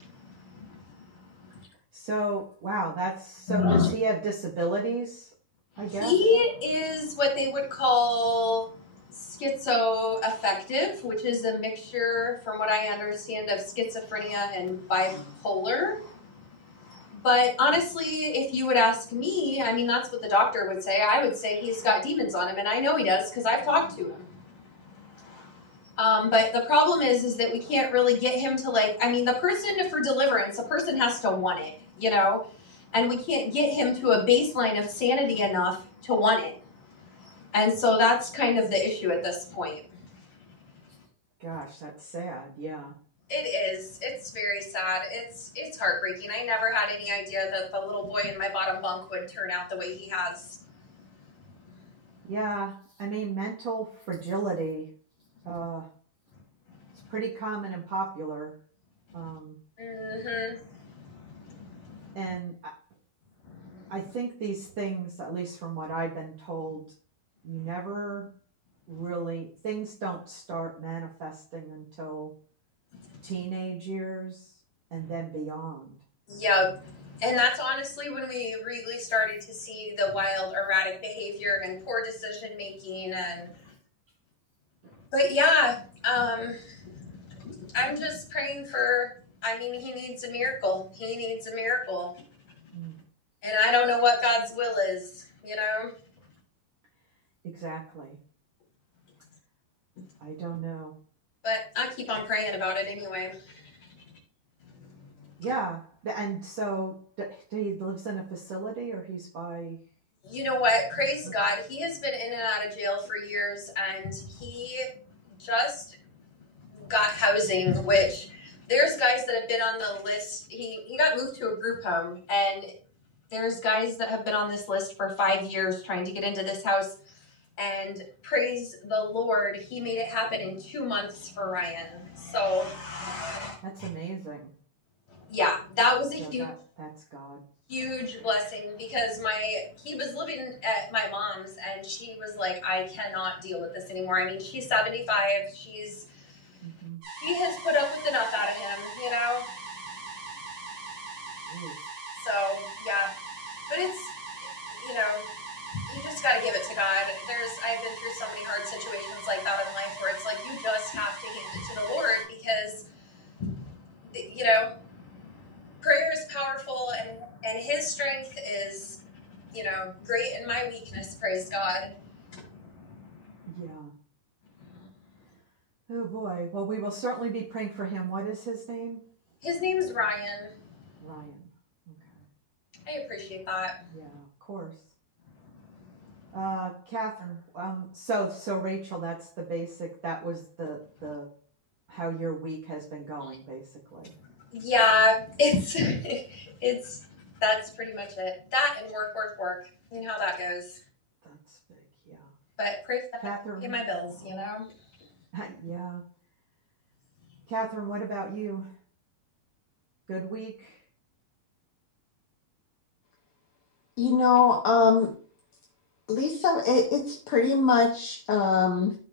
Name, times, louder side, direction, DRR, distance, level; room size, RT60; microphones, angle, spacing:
voice 1, 1.9-5.3 5.8-6.2 41.4-43.0 52.3-54.9 55.4-55.9 57.1-58.6 59.1-59.6 62.1-62.8 63.9-66.8 67.4-68.3 68.9-72.3 73.2-74.6 74.9-76.0 84.8-84.9 92.7-92.9 97.4-98.2 100.2-101.0 105.4-109.8 111.2-111.3 133.6-134.5 136.2-137.4 146.6-147.0 151.3-151.9 173.5-173.9 175.9-179.1 181.0-181.5 181.9-182.2 183.9-184.8 186.3-191.3 191.9-194.1 201.2-202.3 203.2-203.7 204.2-204.3 205.3-206.0 207.5-208.8 210.1-210.8, right 3 dB, 65° right, -3 dB, 1.7 m, -34 dB
voice 2, 3.5-3.9 6.0-8.6 9.3-16.2 16.8-24.3 25.0-25.6 26.0-32.4 32.7-36.5 37.2-39.8 43.3-50.3 59.8-60.6 61.3-61.7 63.7-63.8 76.3-83.5 85.1-87.1 87.4-89.1 89.4-92.1 93.4-95.0 95.4-95.9 101.4-103.3 110.2-114.9 115.4-116.0 116.7-122.7 123.3-126.9 127.6-133.9 135.3-136.5 137.7-145.9 147.2-149.5 152.3-153.1 153.7-154.1 154.8-155.2 155.7-162.7 163.4-163.6 164.1-164.7 165.5-168.9 169.5-171.9 172.3-172.4 179.4-180.5 182.9-183.7 194.5-197.0 197.4-199.6 199.9-200.6 202.6-203.2 203.6-204.6, left 3 dB, 50° left, -1 dB, 3.4 m, -27 dB
sound 1, 147.0-162.2, right 3 dB, 85° right, 5.7 m, -40 dB
voice 3, 214.0-215.1 216.1-218.9, left 5 dB, 70° left, 0 dB, 2.1 m, -22 dB
14.0 x 5.3 x 2.2 m, 0.40 s
omnidirectional pair, 4.4 m